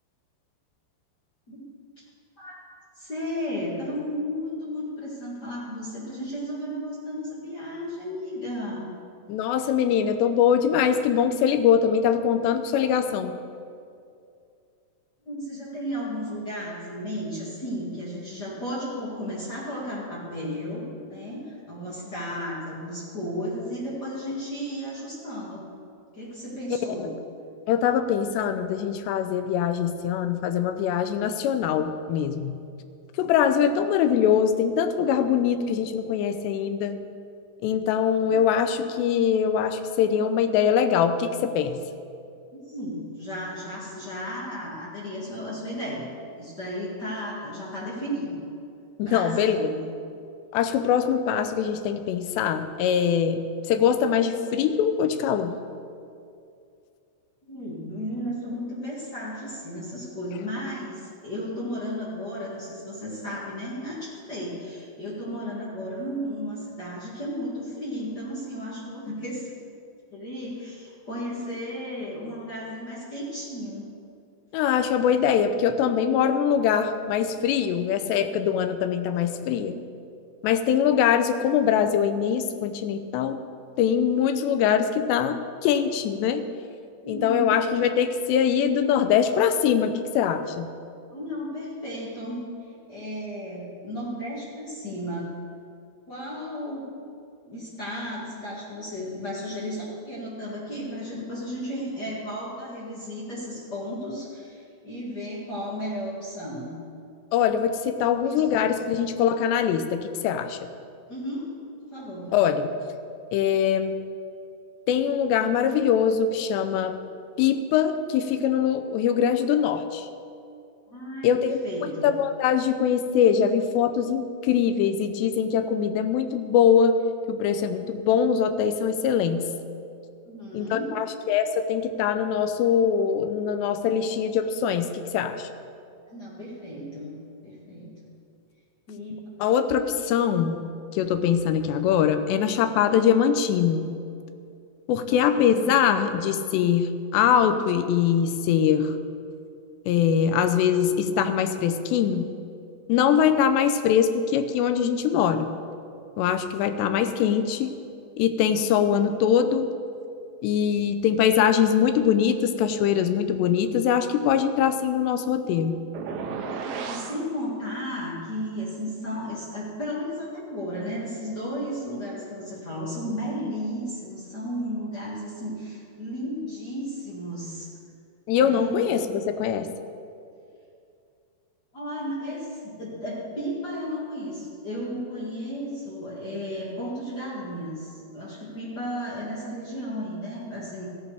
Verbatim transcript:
Você, estava muito, muito precisando falar com você para a gente resolver o negócio da nossa viagem, amiga. Nossa, menina, eu tô boa demais. Que bom que você ligou. Também tava contando com sua ligação. Você já tem alguns lugares em mente, assim, que a gente já pode co- começar a colocar no papel, né? Algumas cidades, algumas coisas, e depois a gente ir ajustando. O que que você pensou? Eu tava pensando da gente fazer a viagem esse ano, fazer uma viagem nacional mesmo. Porque o Brasil é tão maravilhoso, tem tanto lugar bonito que a gente não conhece ainda. Então, eu acho que eu acho que seria uma ideia legal. O que que você pensa? Sim, já, já, já aderi à sua, à sua ideia. Isso daí tá, já está definido. Não, Brasil. beleza. Acho que o próximo passo que a gente tem que pensar é: você gosta mais de frio ou de calor? Hum, menina, eu sou muito versátil, assim, nessas coisas, mas eu tô morando agora, não sei se você sabe, né? Ah, te contei. Eu tô morando agora num- numa cidade que é muito fria, então, assim, eu acho que eu vou preferir conhecer um lugarzinho mais quentinho. Ah, acho uma boa ideia, porque eu também moro num lugar mais frio. Essa época do ano também tá mais fria. Mas tem lugares, e como o Brasil é imenso, continental, tem muitos lugares que tá quente, né? Então eu acho que a gente vai ter que ser aí do Nordeste para cima. O que que você acha? Não, perfeito. É, Nordeste para cima. Qual estado, cidade que você vai sugerir? Só porque anotando aqui, para depois a gente eh, volta, revisita esses pontos e vê qual a melhor opção. Olha, eu vou te citar alguns lugares para a gente colocar na lista. O que que você acha? Uhum, por favor. Olha, tem um lugar maravilhoso que chama Pipa, que fica no Rio Grande do Norte. Ai, Eu tenho muita perfeito. vontade de conhecer, já vi fotos incríveis e dizem que a comida é muito boa, que o preço é muito bom, os hotéis são excelentes. Então, eu Uhum. acho que essa tem que estar no nosso, na nossa listinha de opções. O que que você acha? Não, perfeito, perfeito. A Pipa. outra opção que eu tô pensando aqui agora é na Chapada Diamantina, porque apesar de ser alto e ser, é, às vezes, estar mais fresquinho, não vai estar mais fresco que aqui onde a gente mora. Eu acho que vai estar mais quente e tem sol o ano todo e tem paisagens muito bonitas, cachoeiras muito bonitas. Eu acho que pode entrar assim no nosso roteiro. E sem contar que, assim, são, es- eh, pelo menos até agora, né? Esses dois lugares que você falou são belíssimos, são lugares, assim, lindíssimos. E eu não É, conheço, você conhece? olha, esse, é, é, Pipa eu não conheço. Eu conheço é, Porto de Galinhas. Eu acho que Pipa é nessa região aí, né? Assim,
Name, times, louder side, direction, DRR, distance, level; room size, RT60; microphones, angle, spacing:
voice 1, 2.9-8.9 15.2-25.7 26.1-27.1 38.2-38.4 42.5-48.5 49.0-49.8 57.5-69.5 70.1-73.9 87.0-87.5 91.1-92.4 92.9-95.4 96.1-96.9 97.5-106.8 108.2-108.8 111.1-111.5 111.9-112.4 120.9-122.1 130.2-130.9 136.0-137.2 137.4-138.1 138.9-139.3 145.1-145.7 166.6-177.7 178.4-178.9 181.7-190.9, equal, 40° left, -7 dB, 1.4 m, -34 dB
voice 2, 9.3-13.3 27.0-27.1 27.7-32.6 33.2-37.0 37.6-41.8 49.0-49.8 50.5-55.6 74.5-79.8 80.4-83.4 83.8-86.5 87.1-90.7 107.3-110.6 112.3-112.7 113.3-114.0 114.9-117.0 117.4-120.1 121.2-127.0 127.3-129.5 130.5-135.5 139.4-140.6 140.9-143.9 144.9-149.0 149.9-152.3 152.9-155.5 156.2-157.8 158.2-159.7 160.4-165.8 178.3-179.7, left 8 dB, 85° left, 9 dB, 2.7 m, -23 dB
sound 1, 165.9-167.2, right 5 dB, 80° right, 2.1 m, -33 dB
15.5 x 11.0 x 3.4 m, 2.4 s
omnidirectional pair, 5.0 m